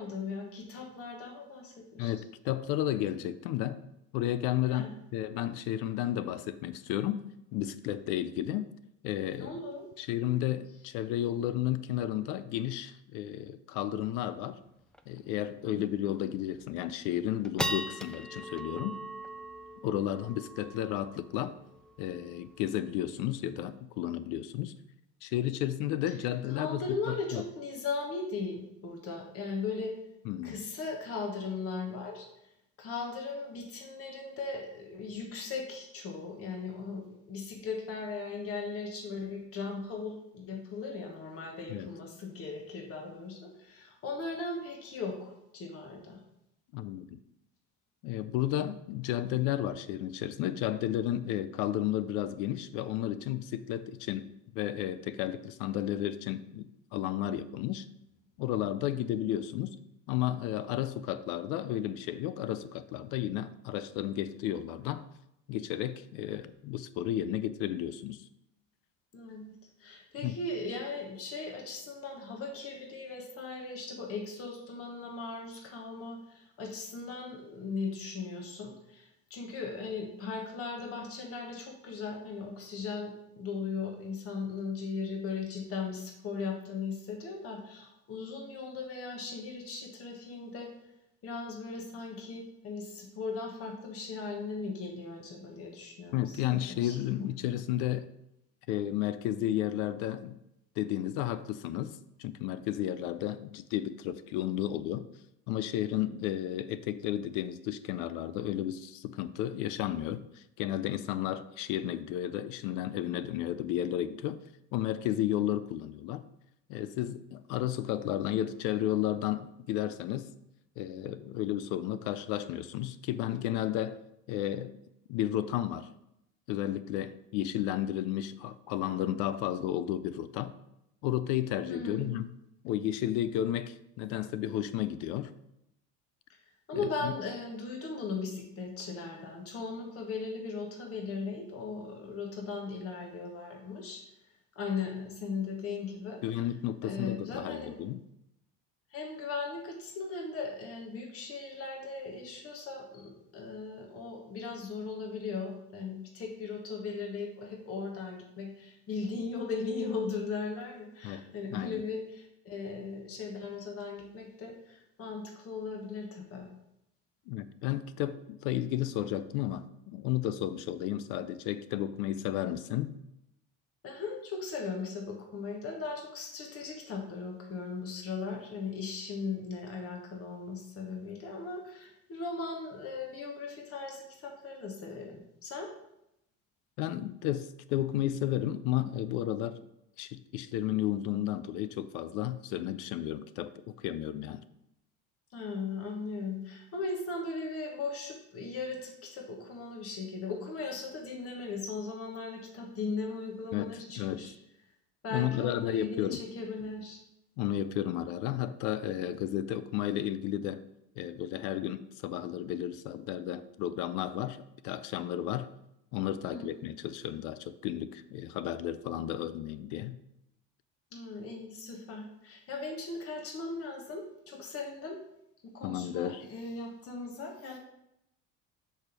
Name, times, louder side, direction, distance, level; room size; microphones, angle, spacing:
voice 1, 0.0-2.1 4.7-4.9 9.4-9.9 15.6-15.9 26.5-29.9 30.4-32.3 32.8-46.2 58.9-59.1 69.1-69.5 69.8-90.7 91.2-97.3 131.7-132.1 136.7-144.0 144.5-146.2 146.8-147.8 148.9-166.5 173.8-185.7 195.3-204.3 205.0-207.0 216.2-216.5 220.9-225.0 225.4-227.6, left 4 dB, 50° left, 1.4 m, -38 dB
voice 2, 2.0-3.8 4.1-7.2 7.5-8.7 9.0-9.6 10.0-14.6 15.1-19.0 19.8-21.6 22.0-24.7 25.2-27.4 30.2-30.6 41.7-41.9 46.7-47.2 48.0-54.3 54.5-57.9 58.4-59.8 60.1-65.0 65.5-68.2 70.2-70.4 96.1-98.1 98.7-100.4 100.8-105.1 105.5-114.4 114.7-116.2 116.7-120.3 120.8-124.0 124.3-124.8 125.1-125.9 126.5-130.5 131.0-132.3 132.6-135.3 136.7-137.1 146.2-148.0 161.0-161.2 161.5-161.8 167.3-172.9 186.8-189.6 190.0-194.4 203.5-204.3 205.1-206.2 207.4-210.6 211.0-214.4 214.6-215.5 215.9-220.0 225.6-226.2, left 12 dB, 75° left, 0.5 m, -33 dB
sound 1, 14.1-14.2 14.4-14.5 14.9-15.2 15.7-15.8 16.3-16.7 17.1-23.7, equal, 5° left, 0.3 m, -40 dB
6.3 x 3.4 x 5.9 m
supercardioid pair, 95°, 31 cm